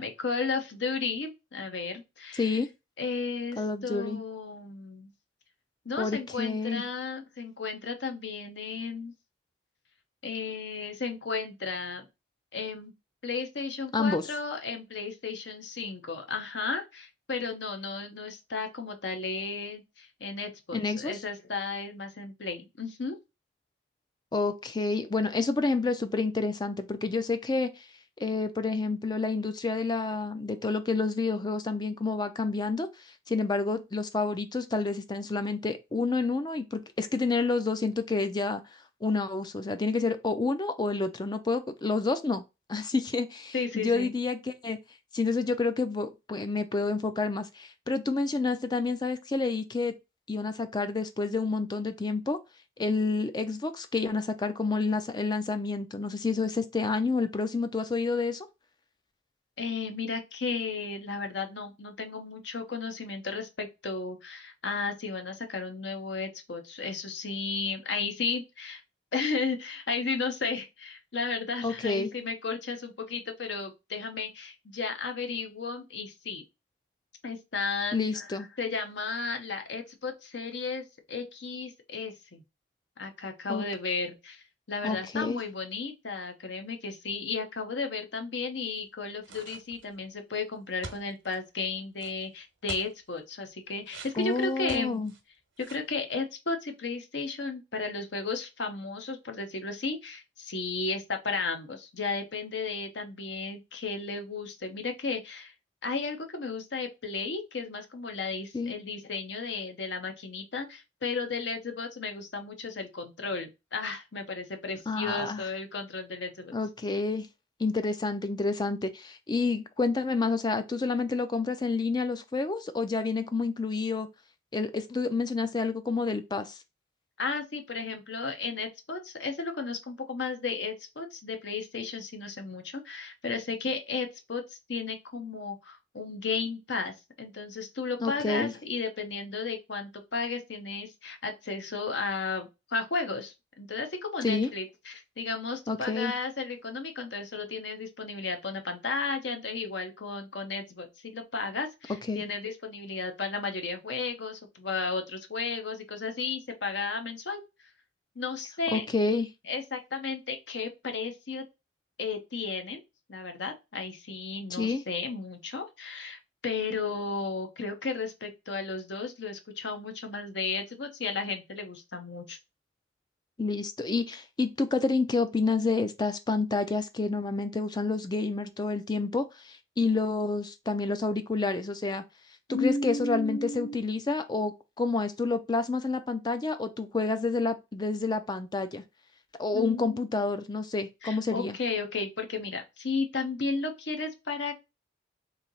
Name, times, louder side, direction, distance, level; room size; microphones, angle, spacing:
voice 1, 0.0-2.6 3.0-5.1 5.8-9.1 10.2-12.0 12.5-12.9 13.2-23.2 43.5-44.1 59.6-68.8 69.1-76.4 77.2-82.4 83.0-95.0 95.6-105.5 105.8-116.5 127.2-157.4 158.2-158.9 159.5-161.4 162.0-162.8 163.1-172.4 182.5-183.8 189.5-190.0 191.0-194.7, left 4 dB, 70° left, 0.8 m, -34 dB
voice 2, 2.3-2.7 3.6-4.2 6.0-6.8 13.9-14.2 20.7-21.1 24.3-27.9 28.2-38.6 39.0-42.4 42.7-44.8 45.1-49.9 50.3-52.4 52.8-58.5 71.6-72.1 77.9-78.5 83.5-83.6 84.8-85.4 94.2-95.1 108.5-108.7 114.9-115.4 116.5-117.3 117.6-124.1 124.5-126.6 138.0-138.5 144.2-144.5 145.7-146.1 152.1-152.2 158.7-159.3 164.5-164.8 173.4-182.0 182.5-188.8 189.4-191.6, left 3 dB, 20° left, 0.3 m, -29 dB
sound 1, 89.2-89.9 90.8-91.4 92.0-92.1 92.7-92.9 93.9-95.2 95.6-95.9, right 3 dB, 85° right, 0.9 m, -44 dB
3.2 x 2.7 x 3.8 m
head